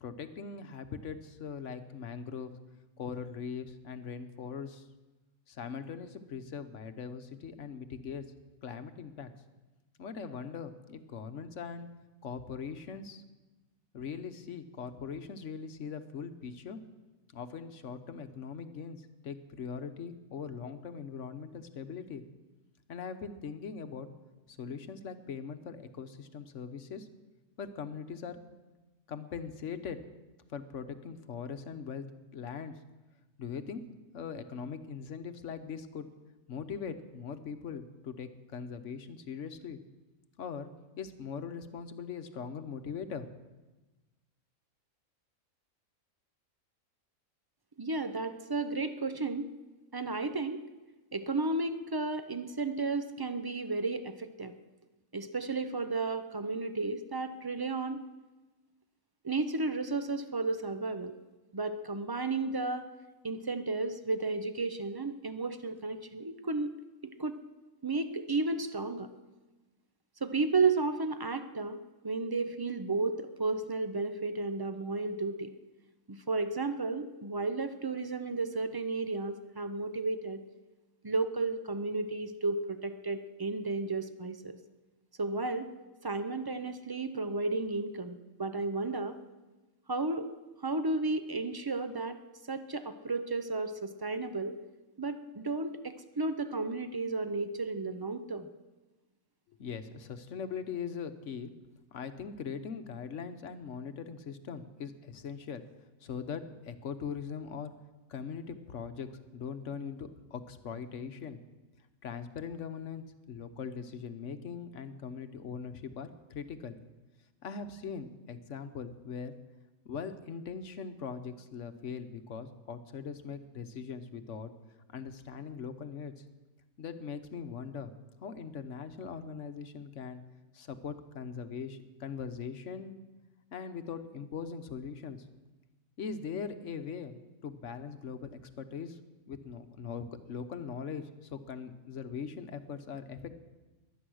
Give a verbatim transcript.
Protecting habitats uh, like mangroves, coral reefs, and rainforests simultaneously preserve biodiversity and mitigates climate impacts. But I wonder if governments and corporations really see corporations really see the full picture. Often short-term economic gains take priority over long-term environmental stability. And I have been thinking about solutions like payment for ecosystem services where communities are compensated for protecting forests and wealth lands. Do you think uh, economic incentives like this could motivate more people to take conservation seriously? Or is moral responsibility a stronger motivator? Yeah, that's a great question. And I think economic uh, incentives can be very effective, especially for the communities that rely on natural resources for the survival. But combining the incentives with the education and emotional connection, it could, it could make even stronger. So people is often act out when they feel both personal benefit and a moral duty. For example, wildlife tourism in the certain areas have motivated local communities to protect endangered species. So while simultaneously providing income, but I wonder how how do we ensure that such approaches are sustainable but don't exploit the communities or nature in the long term? Yes, sustainability is a key. I think creating guidelines and monitoring system is essential so that ecotourism or community projects don't turn into exploitation. Transparent governance, local decision making, and community ownership are critical. I have seen example where well-intentioned projects la- fail because outsiders make decisions without understanding local needs. That makes me wonder how international organizations can support conservation conversation and without imposing solutions. Is there a way to balance global expertise with no, no- local knowledge so conservation efforts are effective?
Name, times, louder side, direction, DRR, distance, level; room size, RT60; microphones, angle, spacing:
voice 1, 0.0-2.5 3.0-4.9 5.5-8.2 8.6-9.3 10.0-11.9 12.2-13.2 13.9-16.8 17.3-22.2 22.9-24.1 24.5-27.1 27.6-28.4 29.1-30.0 30.5-32.1 32.3-32.7 33.4-33.8 34.1-36.1 36.5-39.8 40.4-40.7 41.0-43.3 99.6-101.5 101.9-105.6 106.0-107.7 108.1-111.4 112.0-116.8 117.4-119.3 119.8-124.5 124.9-126.1 126.8-127.9 128.2-130.2 130.5-133.0 133.5-135.2 136.0-139.0 139.3-143.3, left 6 dB, 60° left, 10 dB, 1.2 m, -41 dB
voice 2, 47.8-49.5 49.9-50.6 51.1-54.5 55.1-58.0 59.2-61.1 61.5-62.8 63.2-66.7 67.0-67.4 67.8-69.1 70.2-75.5 76.1-80.4 81.0-84.6 85.2-85.7 86.0-89.2 89.9-90.3 90.6-92.2 92.5-94.6 95.0-98.5, right 3 dB, 30° right, 9 dB, 0.4 m, -33 dB
22.0 x 9.3 x 6.3 m, 1.2 s
omnidirectional pair, 1.5 m